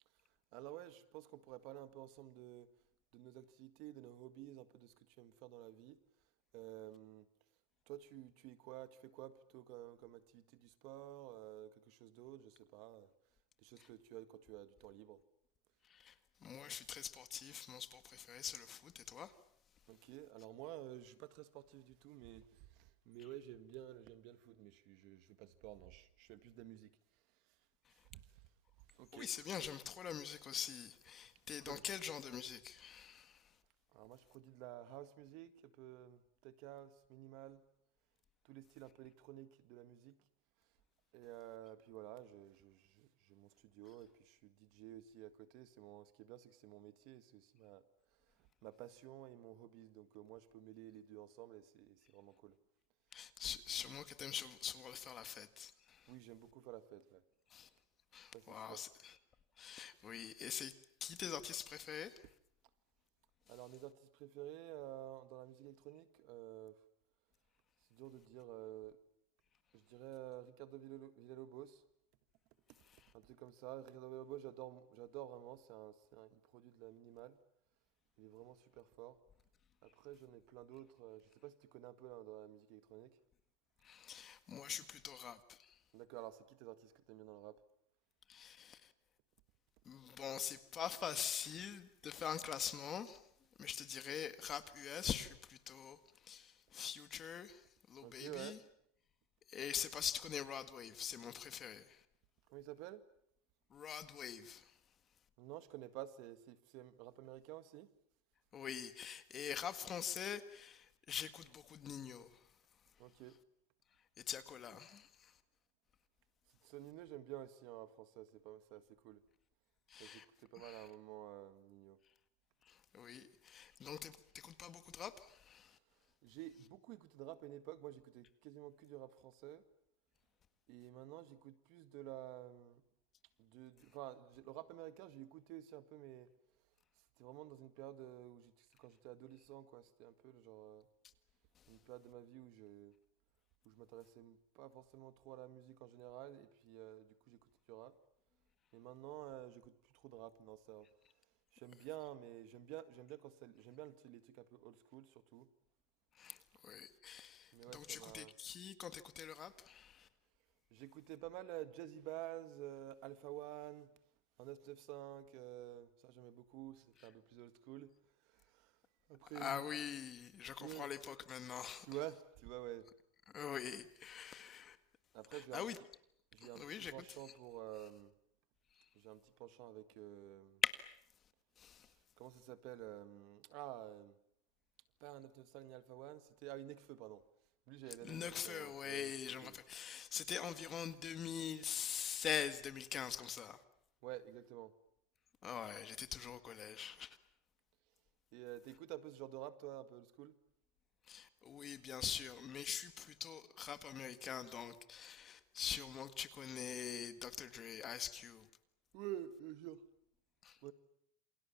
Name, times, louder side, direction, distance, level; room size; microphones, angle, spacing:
voice 1, 0.5-2.7 3.1-6.0 6.5-7.3 7.9-13.1 13.6-15.2 19.9-27.0 28.1-28.4 28.9-29.3 31.6-31.8 33.9-37.6 38.4-40.2 41.1-47.8 48.6-52.6 56.1-57.2 58.3-58.8 63.5-66.8 67.9-69.0 69.7-71.8 73.1-77.4 78.2-79.2 79.8-83.2 85.9-87.6 98.0-98.6 102.5-103.0 105.4-107.9 113.0-113.4 116.6-119.2 120.0-122.0 126.2-129.6 130.7-132.8 133.4-136.3 137.2-140.9 141.7-142.9 143.7-147.4 147.7-147.9 148.7-150.9 151.5-155.5 157.5-158.3 160.7-163.9 164.4-167.9 168.2-168.7 169.1-169.6 170.6-170.9 171.8-172.9 175.1-175.7 176.3-178.1 179.0-180.6 182.2-184.2 185.0-187.2 187.7-189.1 189.4-189.5 194.0-194.7 198.3-200.4 208.9-209.8 210.6-210.7, right 14 dB, 50° right, 1.8 m, -51 dB
voice 2, 16.4-19.3 29.1-33.4 53.1-56.1 57.5-57.7 58.1-59.2 59.6-60.7 61.0-62.2 72.9-73.1 83.8-85.8 88.3-88.9 89.9-93.2 93.6-98.6 99.5-102.0 103.7-104.7 108.5-112.4 114.2-115.3 119.9-120.3 120.5-120.9 122.7-125.8 156.2-160.1 169.4-171.9 173.3-174.8 175.3-175.8 176.4-176.9 178.8-178.9 180.6-180.7 181.6-181.9 188.0-193.6 195.4-197.2 201.1-208.5 210.4-210.6, left 8 dB, 25° left, 1.8 m, -44 dB
28.5 x 27.0 x 7.4 m
supercardioid pair, 155°, 0 cm